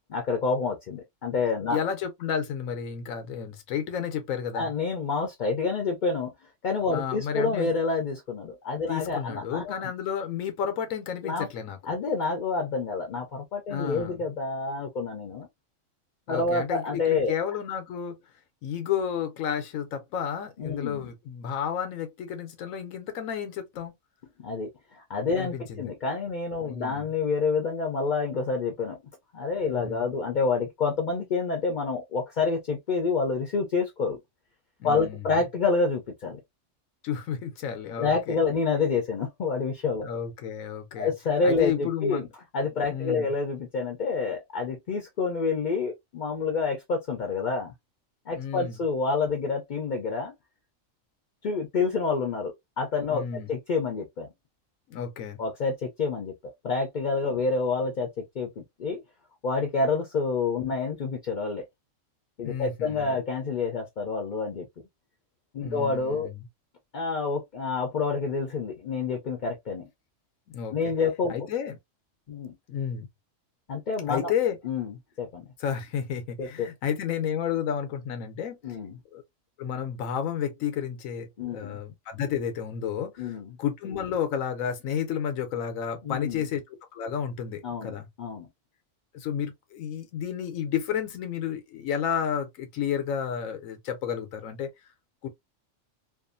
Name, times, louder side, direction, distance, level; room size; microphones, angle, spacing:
voice 1, 0.1-1.8 4.5-6.3 6.6-9.9 11.2-11.5 11.9-15.5 16.3-17.3 20.6-21.1 24.4-29.0 29.3-34.2 34.8-36.4 38.0-40.1 41.0-42.3 42.5-47.7 48.3-50.3 51.4-54.3 55.4-56.3 56.6-59.0 59.4-61.7 62.4-64.7 65.5-66.3 66.9-69.9 70.7-71.3 72.3-72.5 73.7-74.3 74.6-75.5 76.4-76.7 78.6-79.0 81.4-81.8 83.2-83.5 86.0-86.5 87.6-88.5, left 4 dB, 50° left, 0.6 m, -28 dB
voice 2, 1.7-4.7 6.9-7.7 8.9-11.9 13.7-14.2 16.3-18.2 18.6-23.9 25.4-25.9 26.6-27.1 29.7-30.1 34.8-35.4 37.0-38.4 40.0-41.1 41.4-42.3 42.9-43.3 48.3-48.8 53.1-53.5 54.9-55.4 57.3-57.4 62.4-63.2 65.6-66.5 70.5-70.9 71.3-71.8 72.7-73.1 74.1-74.6 75.6-78.6 79.1-79.2 79.6-88.1 89.1-94.7 95.2-95.3, left 8 dB, 90° left, 1.1 m, -31 dB
2.6 x 2.4 x 2.5 m
omnidirectional pair, 1.4 m